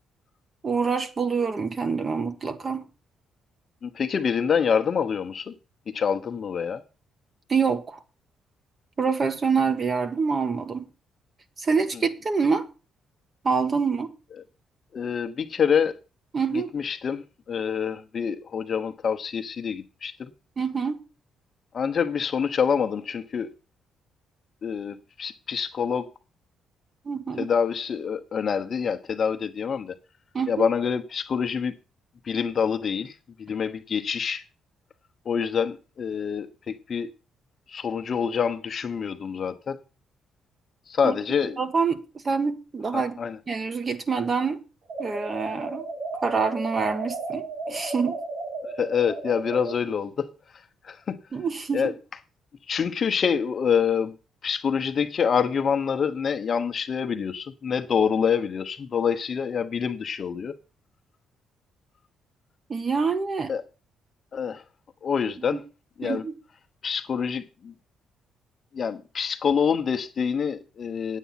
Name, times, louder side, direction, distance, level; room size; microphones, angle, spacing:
voice 1, 0.6-2.9 7.5-8.0 9.0-10.9 11.6-12.6 13.4-14.1 16.3-16.7 20.6-21.0 27.0-27.5 30.3-30.7 41.0-41.1 41.6-43.2 43.5-44.6 45.0-45.9 46.2-48.2 51.3-51.9 62.7-63.5 65.5-65.6 66.0-66.3, right 5 dB, 40° right, 1.5 m, -26 dB
voice 2, 3.8-5.5 5.9-6.8 14.9-16.0 16.5-20.3 21.7-23.5 24.6-26.1 27.4-29.9 30.5-31.7 32.2-34.4 35.2-37.1 37.7-39.8 40.9-41.6 42.9-43.4 48.8-50.3 50.8-51.2 51.7-51.9 52.7-54.1 54.4-60.5 63.5-63.6 64.3-64.6 65.0-65.6 66.0-66.2 66.8-67.7 68.7-71.2, left 7 dB, 50° left, 1.1 m, -26 dB
sound 1, 44.9-49.8, right 3 dB, 65° right, 3.9 m, -34 dB
9.2 x 8.4 x 5.8 m
cardioid pair, 90°, 0 cm